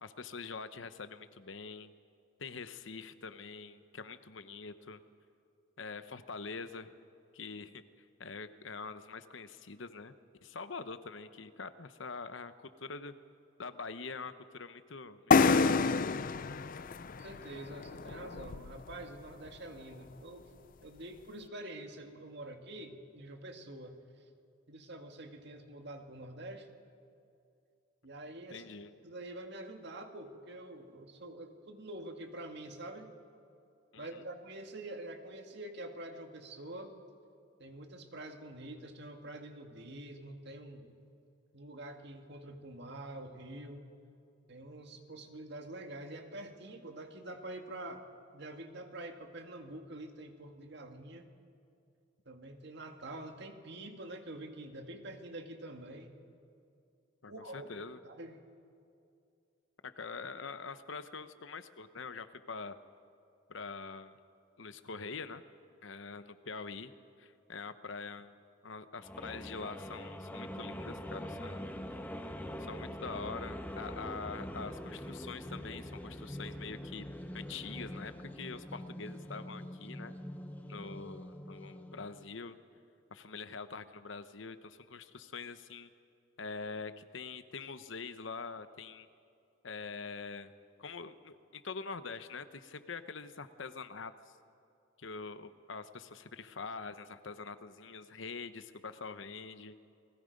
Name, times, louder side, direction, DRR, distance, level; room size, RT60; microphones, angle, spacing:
voice 1, 0.0-1.9 2.4-5.0 5.8-6.9 7.3-7.8 8.2-10.1 10.4-12.5 12.8-13.1 13.6-15.2 15.5-16.0 28.5-28.9 33.9-34.2 57.2-58.0 59.8-62.8 63.5-64.2 64.6-65.4 65.8-66.9 67.2-68.4 68.6-71.7 72.6-77.1 77.3-80.1 80.7-82.6 83.1-85.9 86.4-89.1 89.6-90.5 90.8-94.1 95.0-99.7, left 4 dB, 70° left, 11 dB, 0.9 m, -44 dB
sound 1, 15.3-18.9, left 4 dB, 45° left, 0.5 m, -28 dB
voice 2, 17.2-20.5 20.8-24.0 24.7-26.7 28.0-28.7 29.0-33.1 34.0-36.9 37.6-40.9 41.5-43.9 44.5-48.0 48.3-51.3 52.3-56.1 57.3-58.4, right 1 dB, 60° right, 4 dB, 2.0 m, -46 dB
sound 2, 69.0-82.2, equal, 10° left, 1.2 m, -44 dB
29.5 x 20.5 x 5.3 m, 2.4 s
head